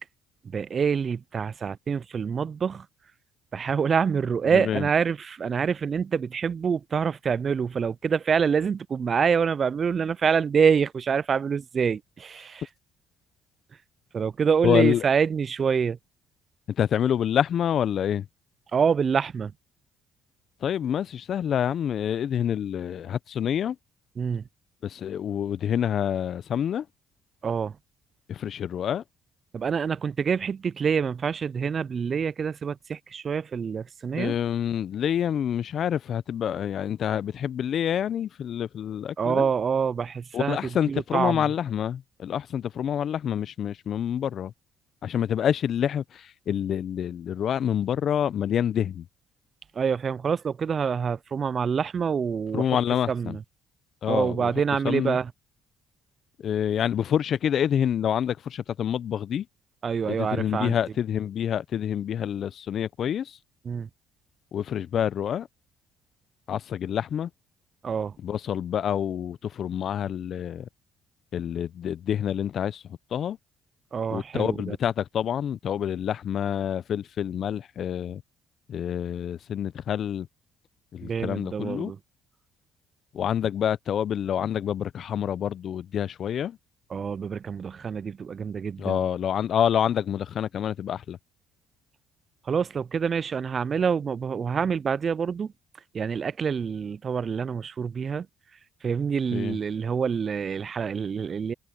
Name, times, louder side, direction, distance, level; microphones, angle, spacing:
voice 1, 0.4-2.9 3.5-12.6 14.1-16.0 18.7-19.5 24.2-24.4 27.4-27.8 29.5-34.3 39.2-40.6 40.9-41.4 49.8-52.6 53.1-53.4 54.1-55.3 59.8-60.7 63.7-63.9 67.8-68.2 73.9-74.8 81.0-82.0 86.9-89.0 92.5-95.5 95.9-98.3 98.8-101.5, right 6 dB, 45° right, 0.3 m, -26 dB
voice 2, 4.5-4.9 14.6-15.1 16.7-18.3 20.6-23.8 24.8-26.9 28.3-29.0 34.1-39.5 40.3-44.5 45.0-49.1 52.5-53.4 54.0-54.5 54.8-55.2 56.4-59.5 60.1-63.4 64.5-65.5 66.5-67.3 68.2-70.7 71.3-73.4 74.1-78.2 78.7-80.3 80.9-81.9 83.1-86.6 88.8-91.2 99.3-99.6, left 9 dB, 55° left, 0.6 m, -27 dB
supercardioid pair, 75°, 0 cm